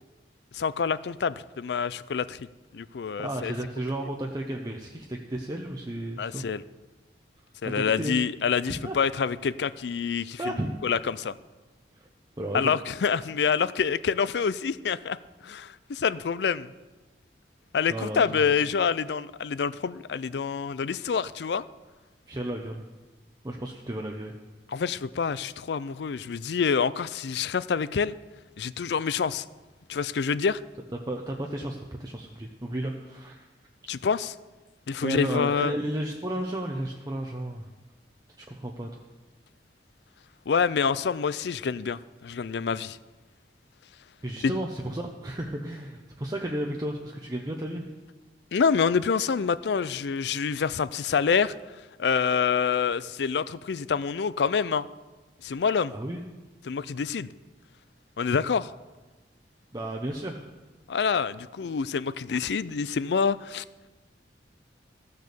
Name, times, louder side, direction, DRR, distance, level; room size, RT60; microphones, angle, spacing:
voice 1, 0.5-2.5 2.7-3.5 6.2-6.6 7.6-10.4 10.8-11.3 12.5-15.2 15.4-16.7 17.7-21.6 24.7-28.1 28.6-29.4 29.9-30.6 33.9-34.4 34.9-35.7 40.5-43.0 44.4-44.5 48.5-51.5 52.0-54.8 55.4-55.9 56.7-57.3 58.2-58.7 60.9-63.6, left 6 dB, 75° left, 16 dB, 0.4 m, -27 dB
voice 2, 3.2-6.4 7.6-8.2 8.6-9.0 10.4-10.7 12.4-12.8 17.9-18.5 22.3-22.8 23.4-24.4 31.1-33.5 35.0-37.7 38.4-38.9 44.2-47.9 55.9-56.2 59.7-60.4, right 1 dB, 20° right, 1 dB, 0.7 m, -33 dB
14.0 x 6.6 x 6.7 m, 1.2 s
head